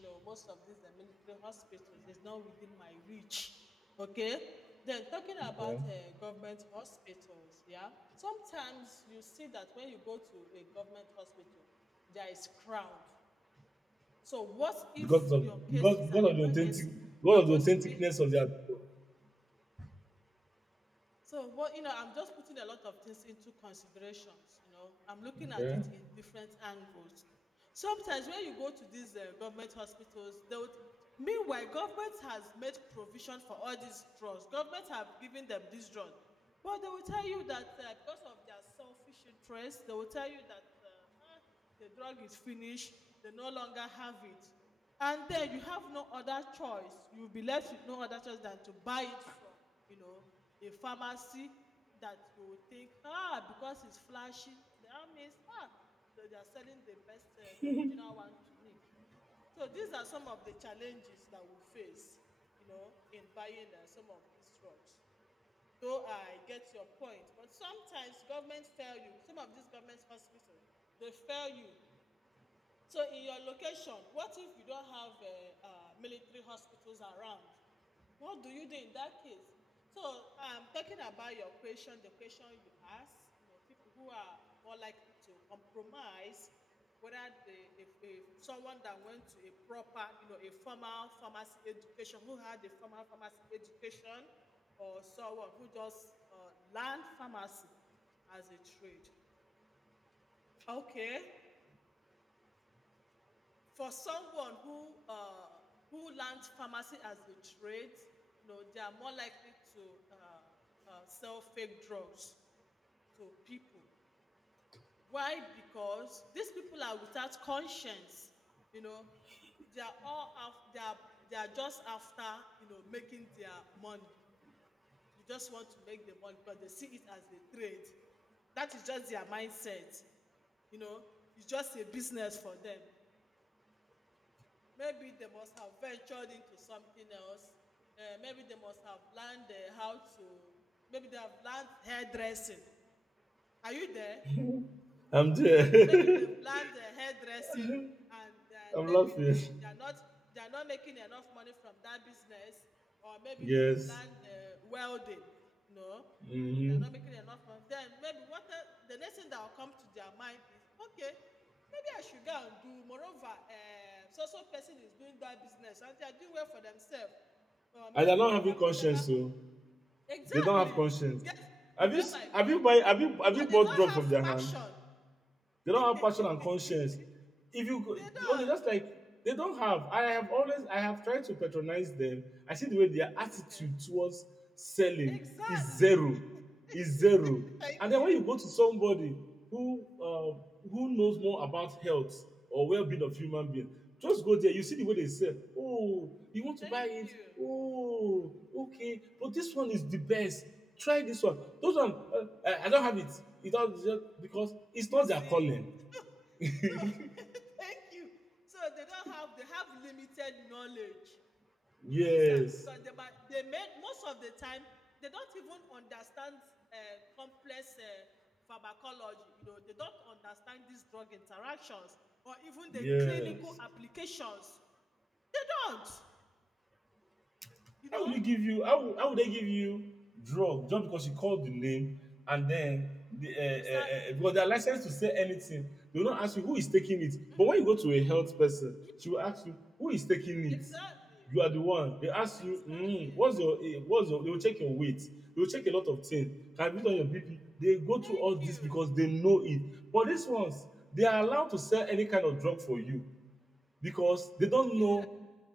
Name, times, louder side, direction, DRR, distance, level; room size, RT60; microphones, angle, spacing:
voice 1, 0.0-3.5 4.0-4.4 4.8-11.7 12.1-13.0 14.3-15.1 15.4-16.8 17.5-18.0 21.3-27.1 27.7-30.8 31.2-36.1 36.6-41.4 41.8-42.9 43.2-44.4 45.0-49.6 49.9-50.2 50.6-51.5 52.0-55.7 56.2-58.8 59.6-62.2 62.6-65.0 65.8-70.2 70.5-70.6 71.0-71.8 72.9-77.5 78.2-79.4 80.0-83.1 83.5-83.6 84.0-84.4 84.6-84.9 85.3-86.5 87.0-94.3 94.8-96.0 96.3-97.6 98.3-99.0 100.7-101.3 103.8-105.6 105.9-107.9 108.4-110.5 110.9-112.3 113.2-113.8 115.1-118.3 118.7-119.1 119.7-121.0 121.3-124.1 125.2-127.8 128.6-130.0 130.7-131.0 131.4-132.8 134.8-137.4 138.0-140.5 140.9-142.6 143.6-144.2 145.6-147.8 148.1-149.0 149.3-150.0 150.3-152.6 153.0-155.3 155.7-156.0 156.7-161.2 161.7-167.1 167.7-169.0 170.1-170.8 171.2-171.5 171.8-172.6 173.3-174.8 175.7-176.5 176.9-177.1 178.0-178.5 183.5-183.7 185.1-186.0 186.7-187.0 187.6-188.2 196.6-197.4 204.9-205.4 205.9-206.1 206.7-208.1 208.5-211.2 211.9-214.7 215.0-216.4 216.7-218.1 218.5-221.9 222.2-224.6 225.3-226.0 227.8-228.2 233.5-234.2 237.3-237.6 240.5-241.3 242.4-243.2 246.9-247.0 248.0-248.8 254.7-255.1, left 3 dB, 20° left, 4 dB, 2.0 m, -46 dB
voice 2, 15.1-16.9 17.2-18.8 19.8-19.9 25.6-25.9 57.6-57.9 144.3-144.7 145.1-146.3 146.5-146.6 147.5-147.9 148.7-149.5 153.4-153.9 156.3-156.9 167.9-169.3 170.3-171.2 171.8-172.1 172.3-174.5 175.7-177.0 177.5-178.8 179.2-184.2 184.6-185.2 185.5-186.2 186.7-187.4 187.8-189.2 189.5-192.1 192.5-193.7 194.0-197.1 197.4-200.4 200.8-203.2 203.4-205.7 206.4-206.9 211.8-212.5 222.8-223.3 227.9-229.8 230.2-231.9 232.3-238.7 239.0-240.6 241.3-245.0 245.4-246.3 246.6-250.6 250.9-253.0 253.8-255.1, right 1 dB, 10° right, 13 dB, 1.0 m, -30 dB
28.0 x 20.5 x 5.0 m, 1.3 s
supercardioid pair, 80°, 0 cm